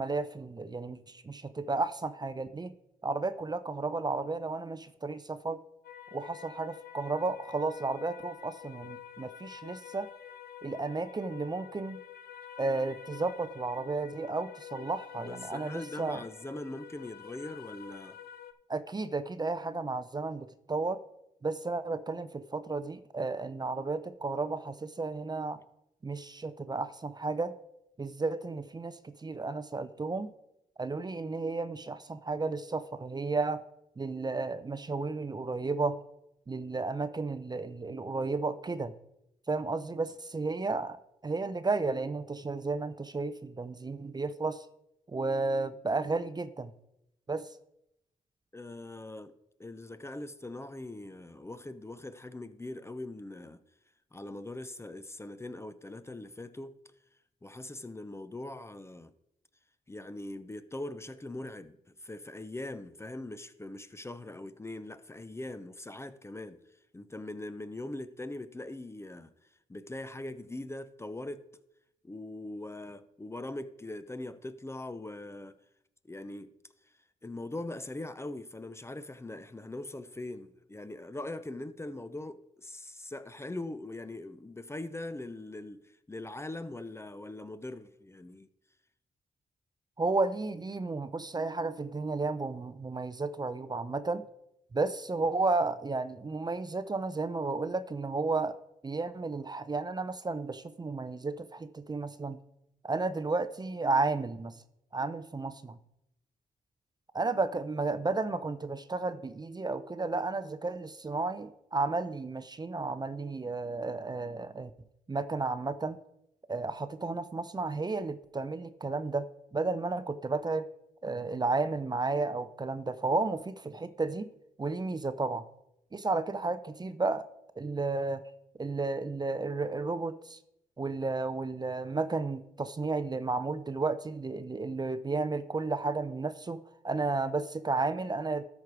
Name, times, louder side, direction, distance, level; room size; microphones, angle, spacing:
voice 1, 0.0-2.7 3.0-5.6 6.1-10.1 10.6-12.0 12.6-16.2 18.7-21.0 21.4-25.6 26.0-27.5 28.0-30.3 30.8-33.6 34.0-36.0 36.5-38.9 39.5-44.7 45.1-46.7 47.3-47.5 90.0-94.2 94.7-98.6 98.8-102.4 102.8-104.6 104.9-105.8 107.1-114.7 115.1-116.0 116.5-120.7 121.0-124.3 124.6-125.4 125.9-127.3 127.6-128.2 128.6-130.4 130.8-138.4, right 3 dB, 25° right, 0.6 m, -33 dB
sound 1, 5.8-18.5, left 9 dB, 85° left, 0.6 m, -48 dB
voice 2, 15.2-18.2 48.5-49.3 49.6-53.6 54.1-56.7 57.4-59.1 59.9-66.6 66.9-71.5 72.0-75.6 76.0-76.5 77.2-88.5, left 2 dB, 15° left, 0.6 m, -41 dB
13.0 x 4.7 x 4.8 m
cardioid pair, 60°, 16 cm